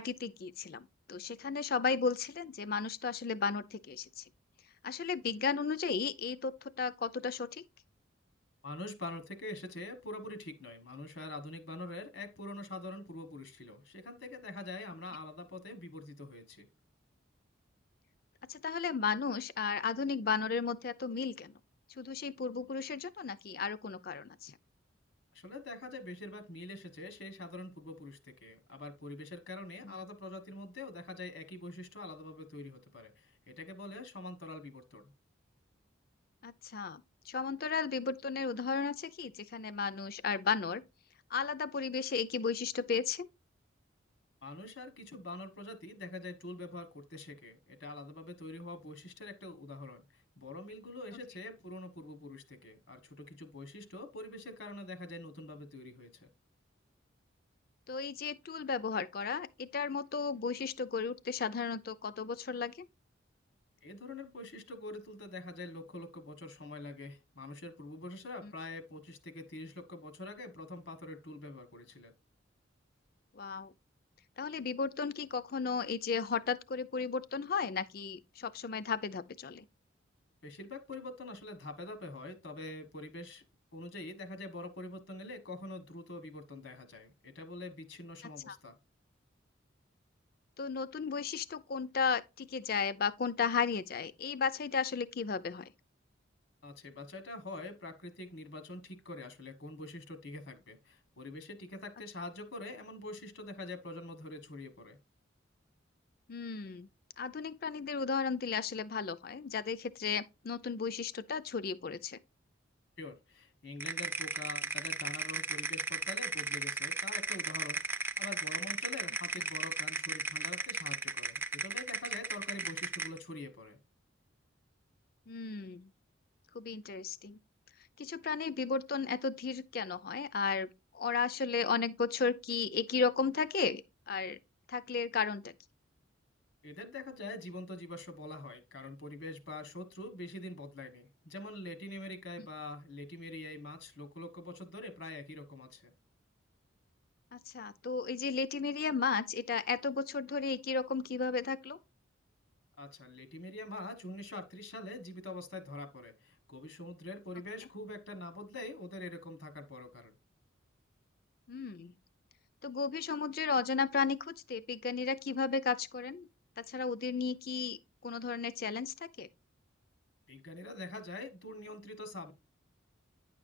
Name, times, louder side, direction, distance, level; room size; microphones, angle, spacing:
voice 1, 0.0-4.2 4.8-7.6 18.5-21.6 22.0-24.6 29.8-30.0 36.4-40.8 41.3-43.3 57.9-62.9 68.4-68.5 73.3-73.7 74.4-79.7 88.5-88.6 90.6-95.7 106.3-106.9 107.2-112.2 125.3-125.9 126.5-127.4 128.0-130.7 130.9-134.4 134.7-135.5 147.3-151.8 161.5-161.9 162.6-166.3 166.6-169.3, left 5 dB, 50° left, 0.5 m, -34 dB
voice 2, 8.6-16.7 25.3-35.1 44.4-50.0 50.4-56.3 63.8-72.1 80.4-83.4 83.7-88.8 96.6-105.0 113.0-123.8 136.6-145.9 152.8-160.1 170.3-172.3, left 2 dB, 75° left, 1.3 m, -45 dB
sound 1, 113.8-123.2, right 3 dB, 10° right, 0.4 m, -35 dB
9.6 x 6.0 x 2.5 m
head